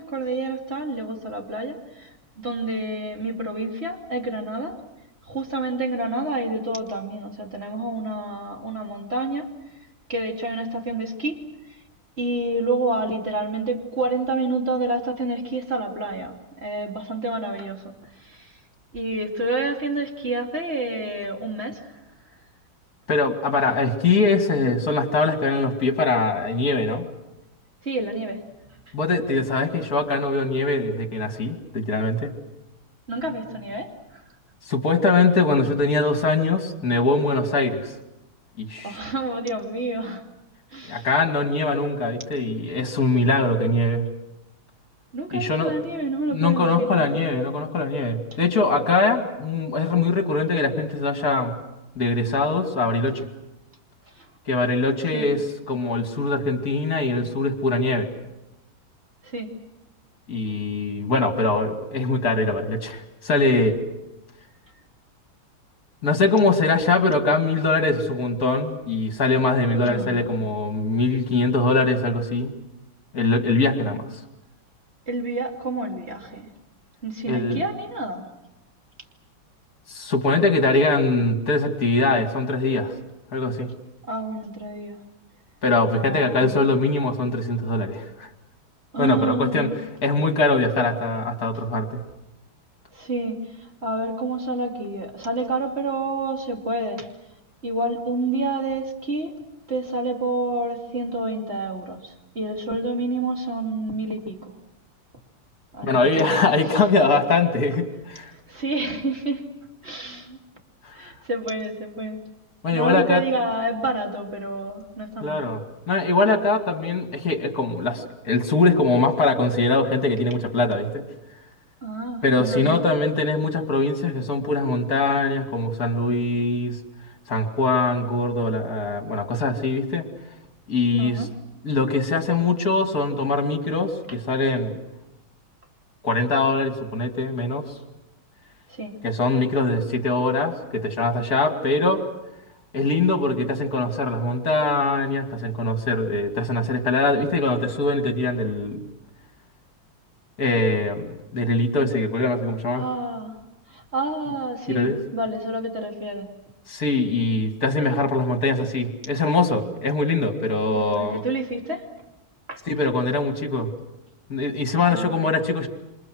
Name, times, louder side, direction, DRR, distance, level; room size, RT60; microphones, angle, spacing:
voice 1, 0.0-4.8 5.3-9.5 10.1-11.4 12.2-18.5 18.9-22.0 27.8-28.4 33.1-34.2 38.8-40.2 40.7-41.1 45.1-47.1 54.1-54.3 55.1-55.3 59.2-59.5 69.7-70.4 75.1-76.5 77.0-78.3 84.1-85.0 86.0-86.7 88.9-89.8 92.9-97.1 97.6-99.3 99.7-104.5 105.7-106.4 108.5-109.5 109.8-110.4 110.9-112.2 112.7-115.4 121.8-122.8 131.0-131.3 138.7-139.0 152.7-153.4 153.7-156.3 160.8-161.9 162.5-162.6 164.7-165.2, right 2 dB, 30° right, 2 dB, 3.0 m, -28 dB
voice 2, 23.1-27.0 28.9-32.3 34.7-37.9 38.6-39.0 40.9-44.1 45.3-45.7 46.3-51.6 52.0-53.3 54.5-58.1 60.3-63.8 66.0-72.5 73.1-74.0 77.3-77.6 79.9-82.9 83.3-83.7 85.6-88.3 89.0-89.7 90.0-92.1 105.8-108.3 110.8-110.9 112.6-113.2 115.2-115.6 115.9-121.0 122.2-126.8 127.3-130.1 130.7-131.3 131.6-134.8 136.0-137.7 139.0-142.0 142.7-148.9 150.4-152.9 154.7-155.0 156.7-161.2 162.7-163.7 164.3-165.7, left 3 dB, 45° left, 5 dB, 2.9 m, -22 dB
28.0 x 26.5 x 6.4 m, 0.93 s
omnidirectional pair, 2.2 m